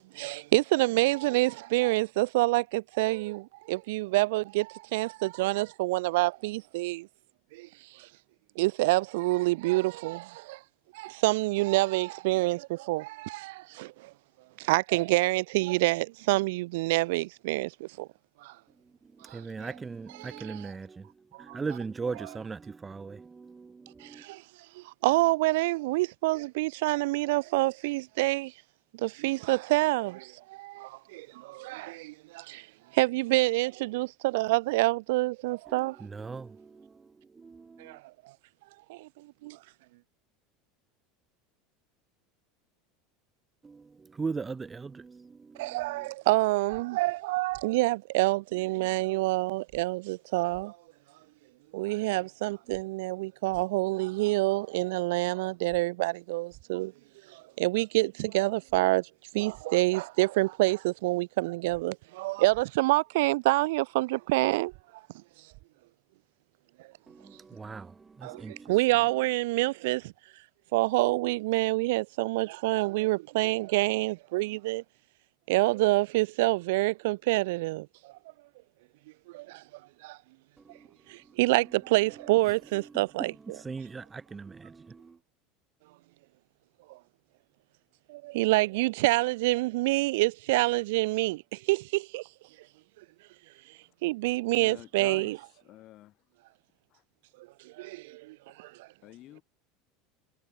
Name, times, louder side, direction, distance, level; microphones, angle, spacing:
voice 1, 0.1-7.1 7.5-7.7 8.0-8.1 8.6-10.6 10.9-14.1 14.6-18.1 18.4-18.5 19.3-19.4 20.2-20.6 21.3-21.6 24.0-24.4 24.7-28.5 29.0-32.7 32.9-36.0 37.8-38.0 38.9-39.6 45.6-50.8 51.7-56.9 57.3-59.1 59.3-64.7 68.2-70.1 70.7-74.8 75.5-78.1 79.3-79.6 80.0-80.2 81.1-83.3 86.9-87.0 88.1-92.2 94.0-95.4 97.6-98.9, right 21 dB, 75° right, 0.6 m, -27 dB
voice 2, 18.8-24.2 35.7-38.0 43.6-46.1 67.1-68.7 80.6-80.9 81.2-81.3 82.7-85.2, right 4 dB, 15° right, 0.5 m, -40 dB
sound 1, 46.7-46.8 47.5-47.7 49.7-49.8 50.5-50.6 52.7-52.8 53.5-53.7 55.7-55.8 56.5-56.7 58.7-58.8 59.5-59.7 61.7-61.8 62.5-62.6 64.7-64.8 65.5-65.6, right 25 dB, 60° right, 7.5 m, -53 dB
voice 3, 94.5-95.3 95.6-96.2 96.9-97.0 99.0-99.4, left 15 dB, 50° left, 3.1 m, -47 dB
supercardioid pair, 120°, 0 cm